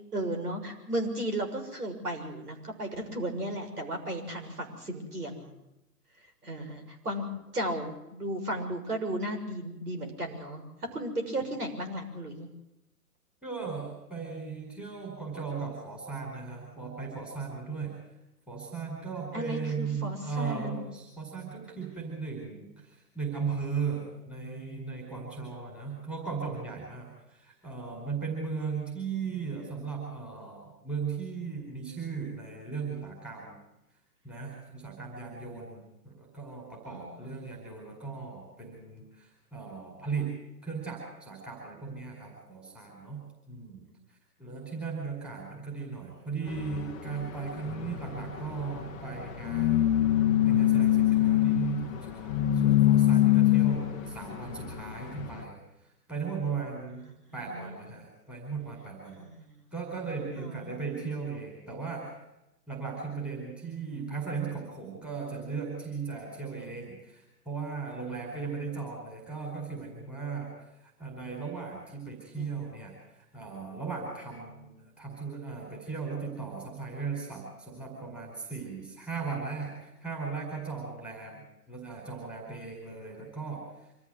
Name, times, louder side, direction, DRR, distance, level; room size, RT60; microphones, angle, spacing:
voice 1, 0.1-5.5 6.4-7.3 7.5-10.6 10.9-12.5 19.3-20.8 36.9-37.0 57.4-57.8 59.2-59.6 60.4-60.9 72.3-72.5, right 1 dB, 70° right, 5 dB, 6.6 m, -35 dB
voice 2, 13.4-18.0 18.5-33.6 34.2-40.3 40.6-43.2 43.5-49.8 50.4-59.2 59.7-62.1 62.7-83.7, right 5 dB, ahead, -2 dB, 4.8 m, -37 dB
sound 1, 46.5-55.5, left 13 dB, 20° left, 1.0 m, -25 dB
25.5 x 14.5 x 7.9 m, 0.90 s
figure-of-eight pair, 135°, 47 cm